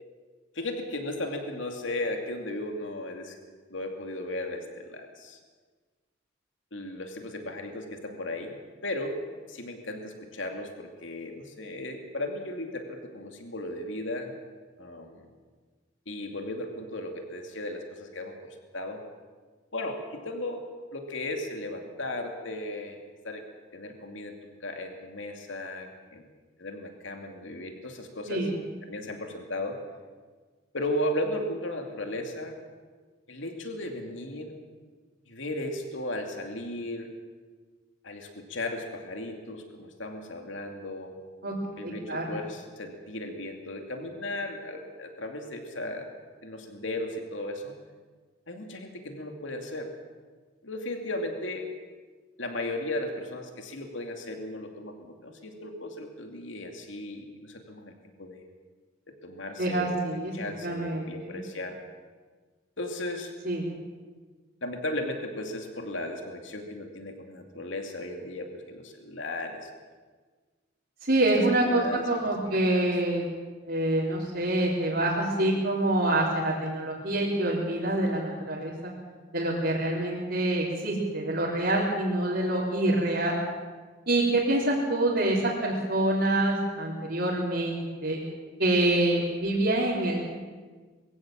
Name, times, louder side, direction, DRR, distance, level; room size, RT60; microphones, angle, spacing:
voice 1, 0.5-3.4 3.7-5.4 6.7-9.2 9.5-14.3 14.8-15.3 16.1-19.0 19.7-20.6 20.9-23.4 23.7-24.3 24.6-26.3 26.6-28.4 28.9-29.8 30.7-32.5 33.3-34.6 35.3-37.1 38.0-41.1 41.8-46.1 46.4-47.7 48.5-49.9 50.6-51.7 52.4-57.9 58.2-58.4 59.2-59.9 60.3-61.8 62.8-63.3 64.6-69.7 71.6-72.0 72.4-72.9, left 1 dB, 80° left, 4 dB, 2.5 m, -36 dB
voice 2, 41.8-42.4 59.6-60.3 60.6-61.4 63.4-63.8 71.0-73.2 73.6-78.9 79.3-83.4 84.1-88.2 88.6-90.2, right 1 dB, 55° right, -7 dB, 3.4 m, -26 dB
22.0 x 16.0 x 7.5 m, 1.4 s
head